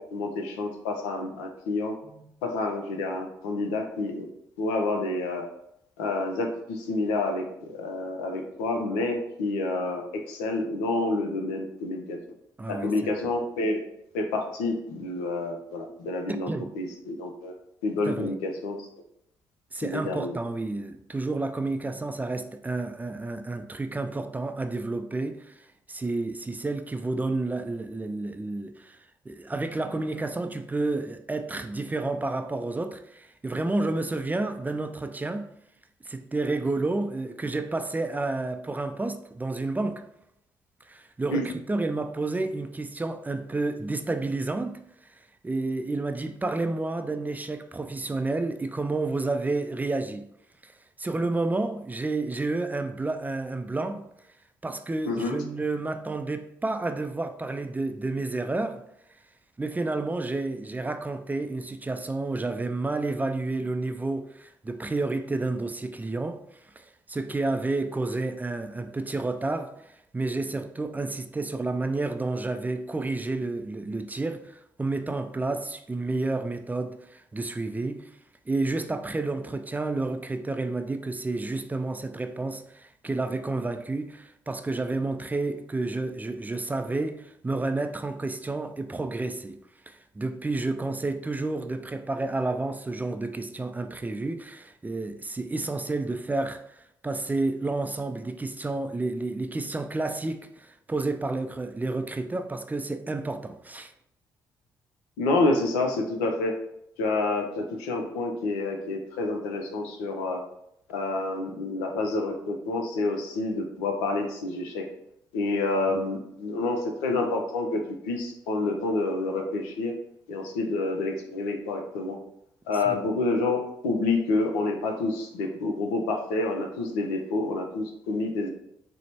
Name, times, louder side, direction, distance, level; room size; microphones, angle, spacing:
voice 1, 0.1-1.9 2.4-4.3 4.6-5.4 6.0-12.2 12.7-13.8 14.1-17.5 17.8-18.9 19.7-20.4 41.3-41.5 55.1-55.4 105.2-106.6 107.0-110.4 110.9-114.9 115.3-119.9 120.3-122.2 122.7-128.5, left 2 dB, 90° left, 0.5 m, -28 dB
voice 2, 12.6-13.1 16.3-16.7 18.1-18.3 19.7-29.0 29.3-35.5 36.1-40.0 40.9-44.8 45.4-50.3 50.6-50.7 51.0-54.0 54.6-58.8 59.6-66.4 66.8-78.1 78.5-89.6 89.9-103.9 122.9-123.0, right 2 dB, 15° right, 0.4 m, -30 dB
4.2 x 2.1 x 2.8 m
hypercardioid pair, 50°, 10 cm